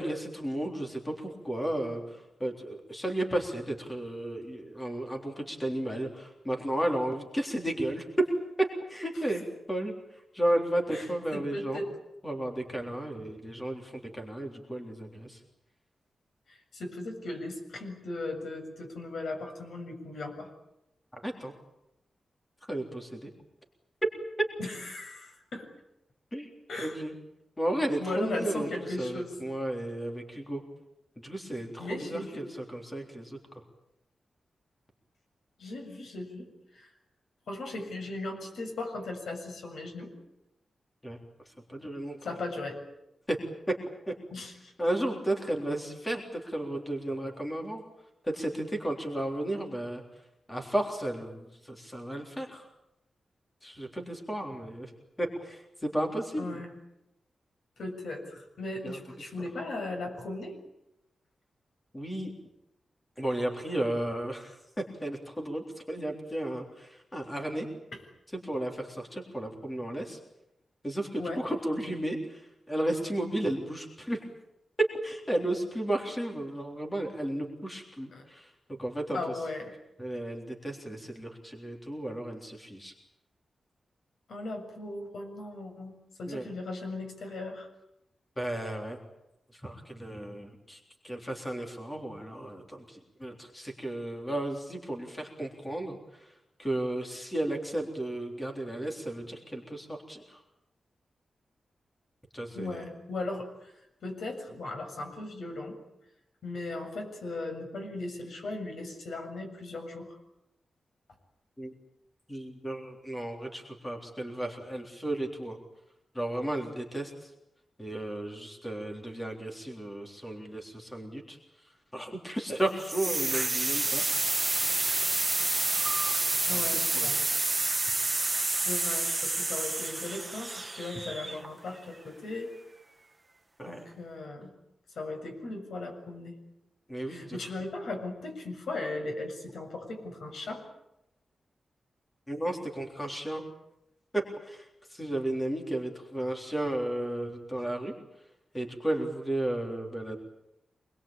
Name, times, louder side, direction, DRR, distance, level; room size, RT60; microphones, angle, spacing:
voice 1, 0.0-8.1 8.6-9.4 9.7-9.9 10.3-11.8 12.2-15.4 21.1-21.5 22.6-23.3 24.0-24.1 26.3-26.5 26.8-27.1 27.6-28.7 29.0-30.6 31.2-33.4 41.0-41.2 41.7-42.3 43.3-43.4 43.7-43.8 44.1-44.2 44.8-47.8 48.2-50.0 50.5-52.7 53.6-54.9 55.2-56.6 58.8-59.0 61.9-62.3 63.2-67.7 68.3-70.2 70.8-72.4 72.7-74.2 74.8-79.2 80.0-82.9 86.3-86.5 88.4-89.0 89.5-96.3 96.6-100.4 102.3-102.8 111.6-111.7 112.3-115.6 116.1-117.3 117.8-121.4 121.9-124.0 126.5-126.6 126.9-127.1 133.6-133.9 136.9-137.4 142.3-143.4 144.1-147.9 148.5-150.2, right 1 dB, 10° left, 2 dB, 3.6 m, -33 dB
voice 2, 11.3-11.9 16.5-20.5 24.6-25.6 26.7-27.0 28.0-29.3 31.8-32.5 35.6-36.5 36.7-36.9 37.5-40.1 42.2-42.8 44.3-44.7 56.4-56.8 57.8-60.6 71.2-71.4 78.1-78.2 79.1-79.8 84.3-85.9 86.2-87.7 102.5-103.7 104.0-105.8 106.4-110.2 126.5-127.2 128.6-132.5 133.6-134.5 135.0-136.4 137.1-140.6, left 2 dB, 80° left, 4 dB, 7.0 m, -37 dB
sound 1, 122.8-131.7, right 2 dB, 15° right, 1.7 m, -29 dB
26.5 x 21.5 x 8.9 m, 0.86 s
wide cardioid pair, 175°, 0 cm